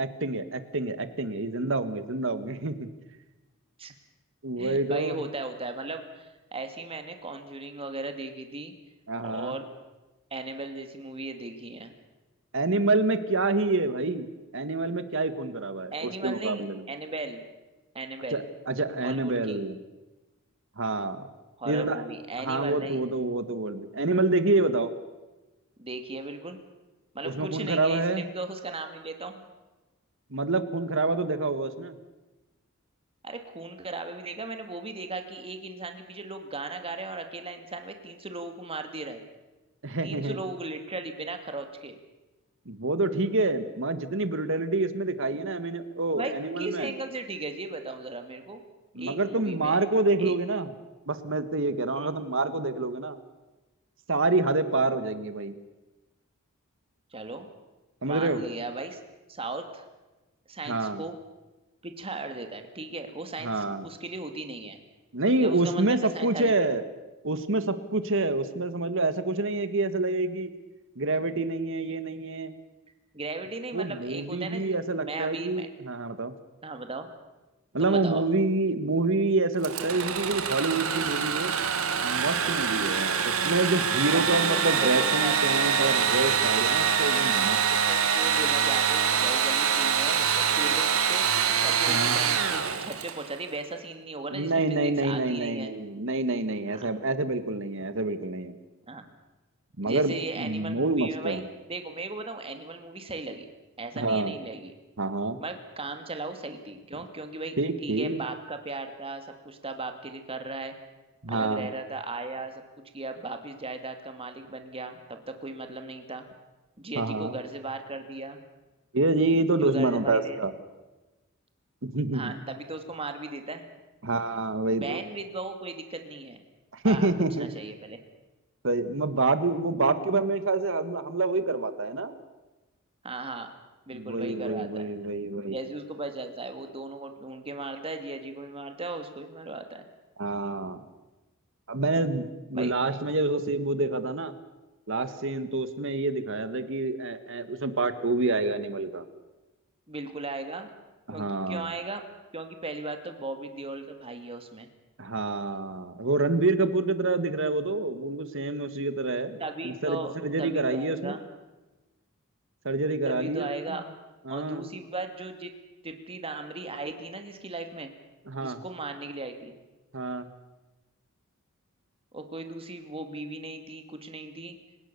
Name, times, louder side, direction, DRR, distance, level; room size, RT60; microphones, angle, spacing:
voice 1, 0.0-2.9 4.4-5.2 9.1-9.5 12.5-16.9 18.3-19.8 20.8-21.3 21.7-22.1 22.4-24.9 27.2-28.2 30.3-32.0 39.8-40.4 42.7-46.9 49.0-50.7 51.1-53.2 54.1-55.5 58.0-58.4 60.7-61.0 63.4-63.9 65.1-66.8 67.2-70.5 71.0-72.5 73.7-76.3 77.7-81.5 82.0-87.8 91.9-92.1 94.3-98.6 99.8-101.4 104.0-104.4 105.0-105.4 107.6-108.2 111.2-111.7 117.0-117.3 118.9-120.5 121.8-122.3 124.0-125.0 126.7-127.5 128.6-132.1 133.9-135.6 140.2-140.8 141.7-144.3 144.9-149.0 151.1-151.7 155.0-161.2 162.7-163.8 164.3-164.7 168.3-168.6 169.9-170.3, right 2 dB, 65° right, 12 dB, 1.7 m, -27 dB
voice 2, 4.6-8.7 9.2-9.7 10.3-11.9 15.9-16.6 16.9-17.4 17.9-18.4 19.0-19.6 21.6-23.1 25.8-26.6 27.1-29.4 33.2-39.2 40.0-42.0 46.1-48.6 48.9-49.8 50.2-50.3 51.9-52.1 57.1-57.5 58.0-59.0 59.3-59.8 60.5-61.2 61.8-64.8 65.4-66.5 73.1-75.7 76.6-77.1 77.8-78.2 84.1-85.4 87.9-91.3 91.6-95.7 96.7-96.9 98.9-99.1 99.8-101.4 101.7-103.5 103.8-104.7 105.4-110.7 111.3-112.6 112.9-116.3 116.8-118.4 119.6-120.4 122.1-123.6 124.8-126.4 126.8-127.1 127.4-128.0 133.0-133.5 133.9-134.9 135.5-139.9 142.5-142.8 149.9-150.7 151.1-152.0 152.3-154.7 159.4-161.2 163.1-163.8 164.3-165.5 165.8-167.9 168.4-169.5 172.1-174.6, right 2 dB, 25° right, 7 dB, 2.3 m, -37 dB
Engine / Sawing, 79.6-93.3, right 7 dB, 85° right, 2.0 m, -25 dB
30.0 x 17.5 x 6.9 m, 1.1 s
head